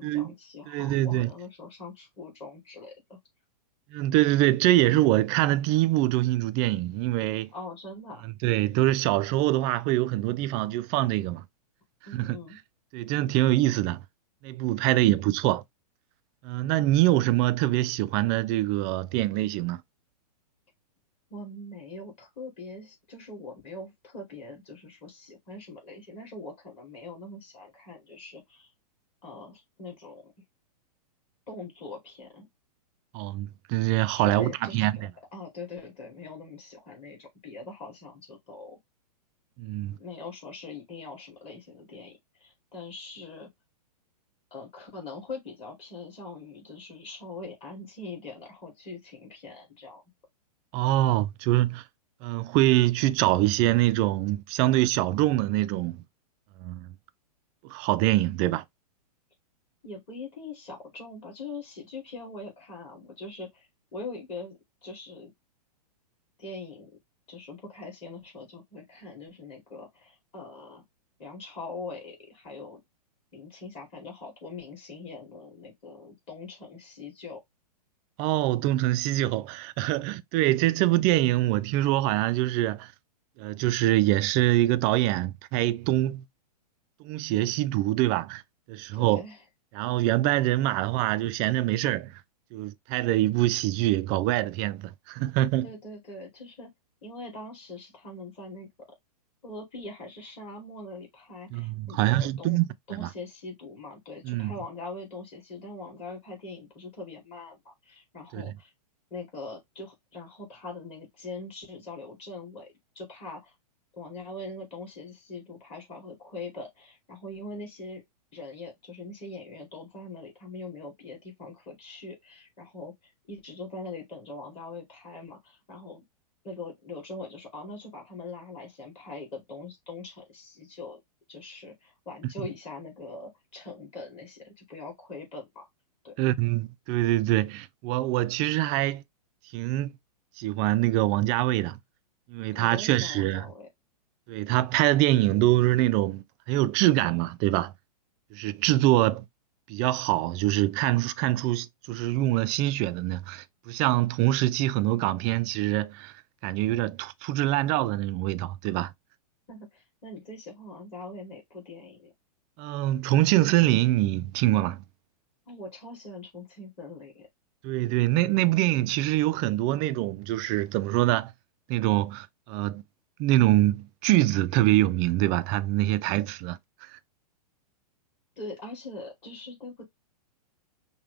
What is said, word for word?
对，早期韩国，对对对，然后那时候上初中之类的。嗯，对对对，这也是我看的第一部周星驰电影，因为，哦，真的啊。嗯，对，都是小时候的话，会有很多地方就放这个嘛，嗯嗯。对，真的挺有意思的，那部拍的也不错。嗯、那你有什么特别喜欢的这个电影类型呢？我没有特别喜就是我没有特别，就是说喜欢什么类型，但是我可能没有那么喜欢看，就是呃那种动作片。哦，这些好莱坞对，就是大片呗。啊，对对对，没有那么喜欢那种，别的好像就都嗯，没有说是一定要什么类型的电影，但是呃可能会比较偏向于就是稍微安静一点的，然后剧情片这样子。哦，就是嗯、呃会去找一些那种相对小众的那种嗯、好电影，对吧？也不一定小众吧，就是喜剧片我也看啊，我就是我有一个就是电影，就是不开心的时候就会看，就是那个呃梁朝伟还有林青霞，反正好多明星演的那个《东成西就》。哦，《东成西就》，对，这这部电影我听说好像就是，呃，就是也是一个导演拍东东邪西毒，对吧？的时候，对然后原班人马的话就闲着没事儿，就拍的一部喜剧搞怪的片子。对对对，就是因为当时是他们在那个戈壁还是沙漠那里拍嗯，那好像是东个东海吧？东邪西毒嘛，对，就拍嗯，王家卫东邪西毒，但王家卫拍电影不是特别慢嘛，然后对，那个就然后他的那个监制叫刘镇伟，就怕王家卫那个东邪西毒拍出来会亏本，然后因为那些人也就是那些演员都在那里，他们又没有别的地方可去，然后一直就在那里等着王家卫拍嘛。然后那个刘镇伟就说，哦，那就把他们拉来先拍一个东东成西就，就是挽救一下那个成本那些，就不要亏本嘛。对。嗯，对对对，我我其实还挺喜欢那个王家卫的，因为他确我也喜欢王家实。卫。对，他拍的电影都是那种很有质感嘛，对吧？就是制作比较好，就是看出看出就是用了心血的那样，不像同时期很多港片，其实感觉有点粗粗制滥造的那种味道，对吧？那你最喜欢王家卫哪部电影？嗯，重庆森林你听过吗？哦，我超喜欢《重庆森林》。对对，那那部电影其实有很多那种就是怎么说呢，那种呃那种句子特别有名，对吧？他的那些台词。对，而且就是那部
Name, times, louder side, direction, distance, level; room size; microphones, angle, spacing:
voice 1, 0.0-3.2 7.5-8.3 12.1-12.6 15.0-15.2 21.3-28.7 29.2-30.3 31.5-32.5 34.2-34.8 35.3-38.8 39.9-43.5 44.5-50.0 59.8-65.3 66.4-66.9 67.3-70.8 71.2-72.8 73.3-77.4 88.9-89.4 95.6-96.7 97.0-98.7 99.4-102.6 102.9-108.7 109.1-112.7 112.9-113.5 113.9-118.0 118.3-126.0 126.4-131.0 131.3-135.7 136.0-136.2 142.5-143.7 159.5-162.1 165.5-167.3 178.4-179.9, left 3 dB, 30° left, 2.6 m, -42 dB
voice 2, 0.7-1.3 3.9-7.5 8.4-11.4 12.1-12.4 12.9-14.0 14.4-15.6 16.4-19.8 33.1-35.0 39.6-39.9 50.7-51.8 52.2-56.0 56.6-56.9 57.6-58.6 78.2-82.9 83.4-86.2 87.0-88.4 88.7-89.2 89.7-92.1 92.5-95.7 101.5-102.7 103.0-103.1 104.2-104.5 108.3-108.4 136.2-139.0 139.5-139.9 140.4-141.8 142.3-143.5 144.3-147.7 148.3-149.3 149.7-156.1 156.4-158.9 162.6-164.8 167.6-171.3 171.7-172.8 173.2-177.0, right 16 dB, 30° right, 0.4 m, -24 dB
5.8 x 2.2 x 3.4 m
hypercardioid pair, 120°, 21 cm